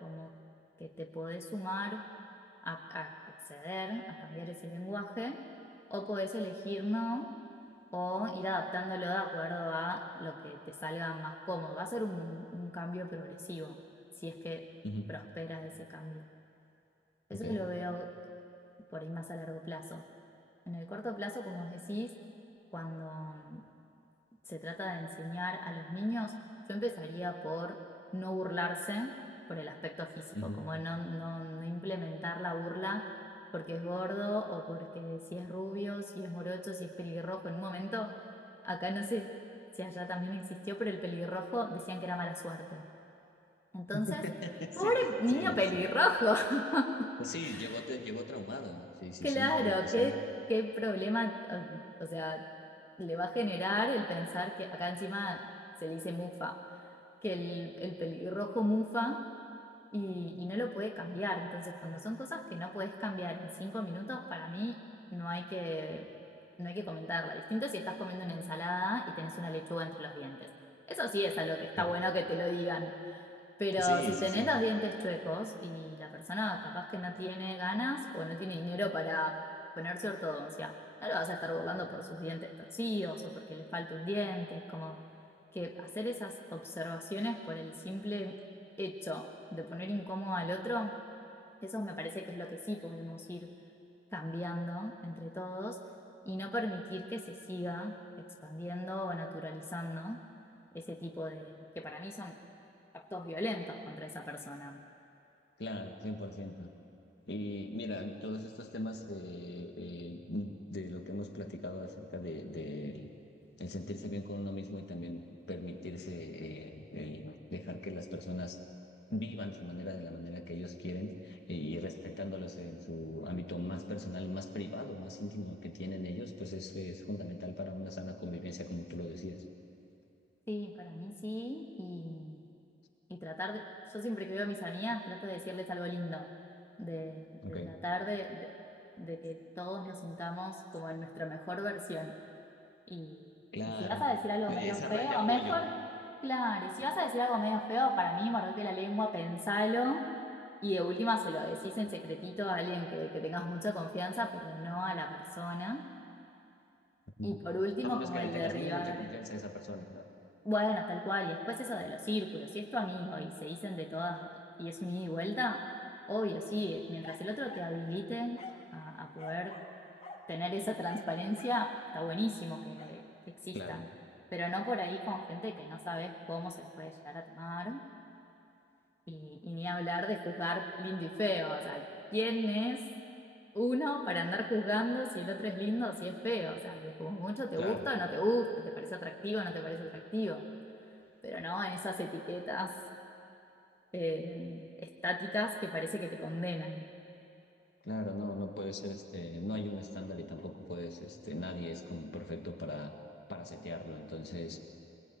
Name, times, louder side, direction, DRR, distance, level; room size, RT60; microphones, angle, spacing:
voice 1, 0.8-2.0 2.6-3.1 3.5-5.4 5.9-7.3 7.9-13.8 14.2-14.6 15.1-16.2 17.3-18.1 18.9-20.0 20.7-22.1 22.7-23.6 24.5-26.3 26.7-27.8 28.1-29.1 29.5-33.1 33.5-38.1 38.6-39.3 39.8-42.8 43.7-44.2 44.8-47.1 47.4-47.8 49.2-50.2 50.5-52.4 53.0-55.4 55.8-56.6 57.2-59.2 59.9-64.7 65.1-66.1 66.6-70.5 70.9-73.3 73.6-79.4 79.8-85.0 85.5-88.3 88.8-90.9 91.6-93.5 94.1-95.8 96.2-97.9 98.4-100.2 100.7-102.4 103.1-104.8 130.5-132.4 133.1-133.7 133.9-136.3 136.8-137.4 137.6-138.5 139.0-142.1 142.9-143.3 143.6-145.7 146.2-150.0 150.6-155.8 157.2-159.1 160.4-164.3 164.6-165.6 166.1-168.4 168.7-169.6 170.3-173.1 173.5-173.9 174.3-177.8 179.1-181.8 182.1-182.8 183.5-190.5 191.2-192.7 193.9-196.9, left 1 dB, 15° left, 2 dB, 1.2 m, -36 dB
voice 2, 17.3-17.6 30.3-30.6 43.9-44.9 45.3-45.8 47.2-50.1 71.7-71.9 73.8-74.5 105.6-106.7 107.3-113.1 113.6-118.6 119.1-129.4 137.4-137.7 143.5-144.0 144.5-145.6 157.2-157.3 157.8-160.0 173.5-173.8 187.6-187.9 197.8-202.9 203.3-204.6, left 1 dB, 70° left, 4 dB, 1.8 m, -40 dB
sound 1, 167.0-167.8 168.4-168.7 169.2-169.8 170.0-170.3 170.9-171.7 172.8-173.0, left 3 dB, 35° left, 2.0 m, -48 dB
24.0 x 19.5 x 9.1 m, 2.8 s
head